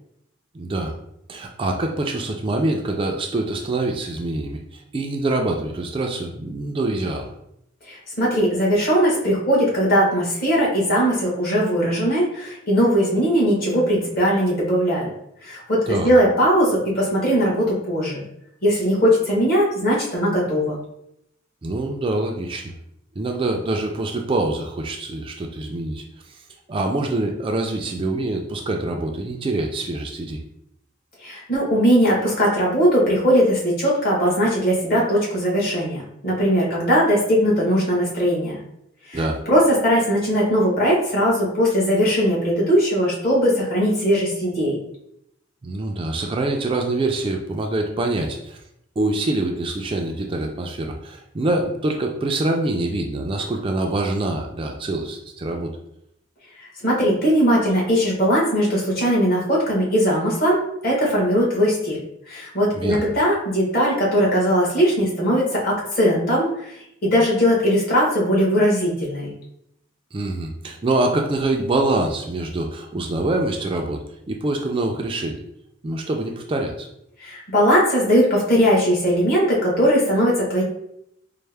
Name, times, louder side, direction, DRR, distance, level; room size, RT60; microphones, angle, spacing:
voice 1, 0.5-0.9 1.3-7.3 15.9-16.1 21.6-22.7 23.2-26.0 26.7-30.4 39.1-39.4 45.6-48.6 49.0-55.7 62.7-63.0 70.1-75.4 75.8-76.9, right 2 dB, 25° right, 2 dB, 0.3 m, -25 dB
voice 2, 7.9-15.1 15.4-18.2 18.6-20.8 31.2-38.6 39.1-39.2 39.5-44.8 56.8-62.0 62.3-66.8 67.0-69.3 77.2-80.6, equal, 45° left, -4 dB, 1.2 m, -19 dB
4.2 x 2.0 x 3.3 m, 0.78 s
head